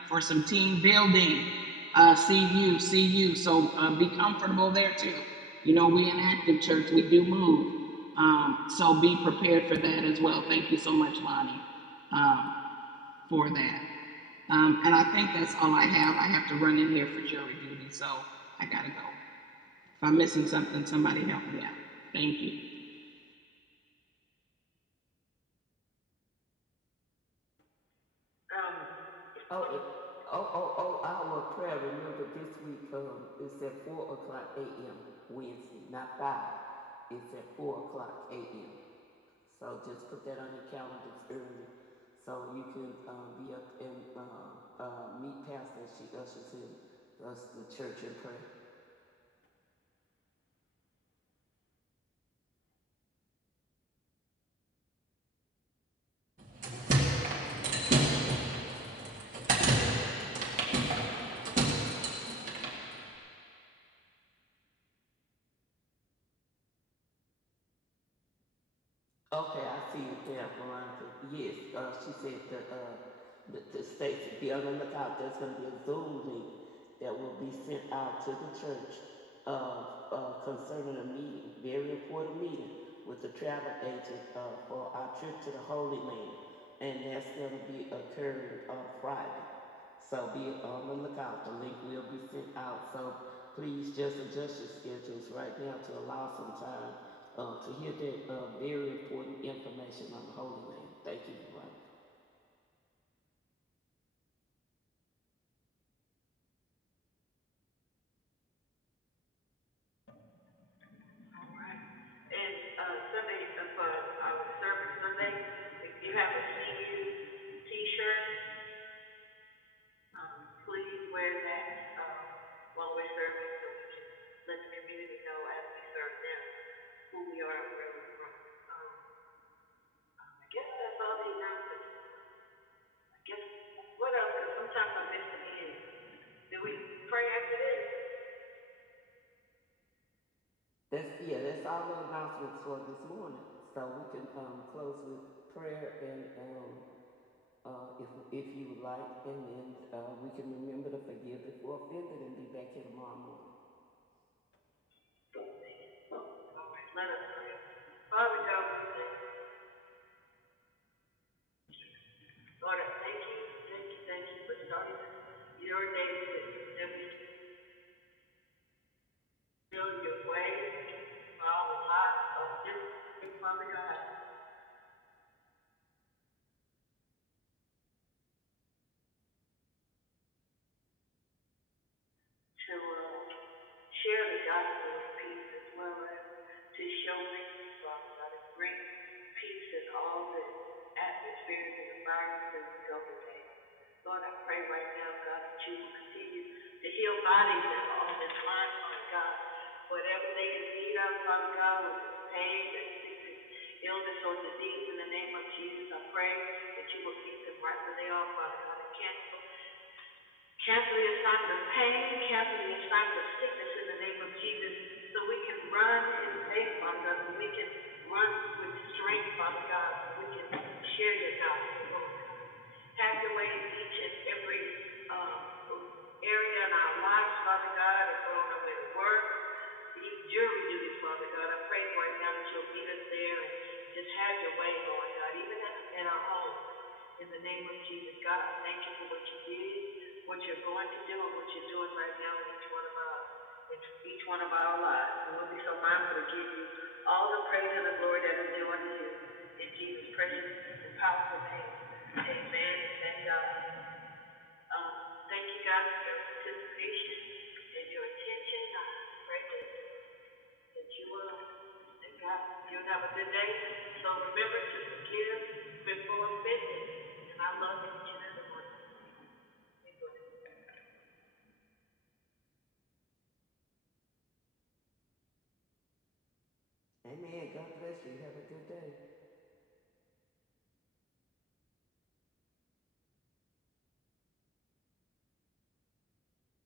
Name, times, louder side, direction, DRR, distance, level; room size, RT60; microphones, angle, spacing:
voice 1, 0.1-1.5 1.9-5.2 5.6-7.7 8.1-11.6 12.1-12.5 13.3-13.8 14.5-18.2 18.6-19.1 20.0-21.7 22.1-22.5, right 3 dB, 25° right, 6 dB, 0.5 m, -26 dB
voice 2, 28.5-28.9 29.3-29.4 110.1-110.2 110.9-117.1 117.5-118.6 120.1-122.2 122.7-123.7 124.0-124.1 124.5-126.4 127.1-128.3 128.7-128.9 130.2-131.6 133.2-133.5 134.0-135.7 136.5-136.8 137.1-137.8 155.3-155.8 156.1-156.3 156.5-157.5 158.1-159.1 161.7-161.9 162.6-165.1 165.6-166.4 166.7-167.1 169.7-170.9 171.4-172.8 173.4-174.0 182.6-183.2 183.9-186.2 186.5-187.4 187.8-188.8 189.3-190.5 191.0-193.4 194.0-209.1 209.5-210.1 210.6-222.4 222.7-224.7 225.1-225.4 225.7-225.9 226.2-236.5 237.2-243.2 243.7-249.3 249.6-254.2 254.7-255.0 255.3-257.2 257.4-259.9 260.7-261.4 262.0-269.3 270.0-270.1, left 2 dB, 85° left, 1 dB, 1.5 m, -36 dB
voice 3, 29.5-29.8 30.3-35.0 35.3-36.5 37.1-38.7 39.6-41.7 42.2-46.8 47.2-48.5 69.3-73.0 73.5-76.5 77.0-79.0 79.4-89.5 90.0-101.8 140.9-143.4 143.7-145.2 145.5-146.8 147.6-153.5 277.0-279.0, equal, 15° left, -4 dB, 0.9 m, -42 dB
sound 1, 56.4-62.8, right 1 dB, 45° right, 1.9 m, -31 dB
20.0 x 17.5 x 2.9 m, 2.7 s
head